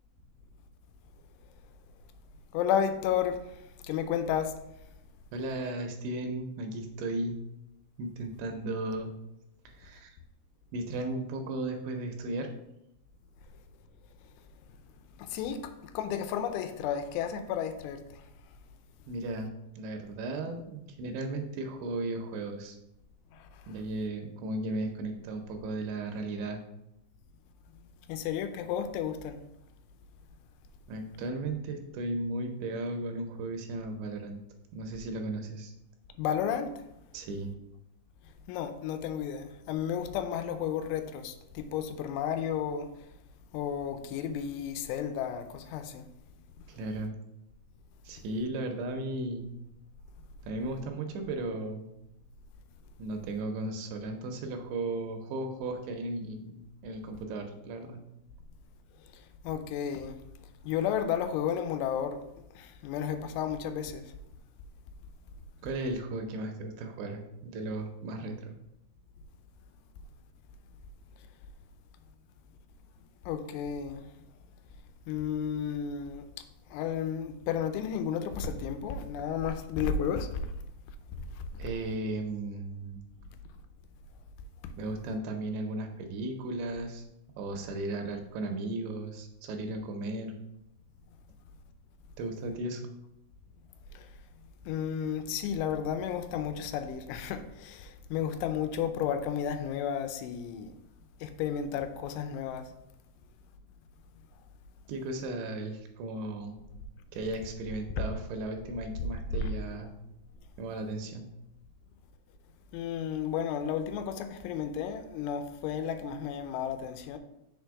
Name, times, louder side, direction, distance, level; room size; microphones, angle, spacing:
voice 1, 2.5-4.6 15.2-18.2 23.3-23.5 28.1-29.4 36.2-36.8 38.5-42.9 43.5-46.1 59.1-60.2 60.6-64.1 73.3-74.1 75.1-76.3 76.7-80.5 81.3-81.4 84.6-84.7 93.9-94.1 94.7-100.7 101.2-102.7 109.4-109.5 112.7-117.2, left 8 dB, 85° left, 3.0 m, -33 dB
voice 2, 5.3-7.4 8.0-9.2 9.7-10.2 10.7-12.5 19.1-22.8 23.7-26.6 30.9-34.4 34.7-35.7 37.1-37.5 46.7-47.1 48.0-49.6 50.4-52.0 53.0-58.0 65.6-68.5 81.5-83.0 84.8-90.4 92.2-92.9 104.9-106.6 107.1-109.9 110.6-111.3, right 2 dB, 80° right, 2.7 m, -35 dB
6.7 x 4.5 x 4.6 m
omnidirectional pair, 5.4 m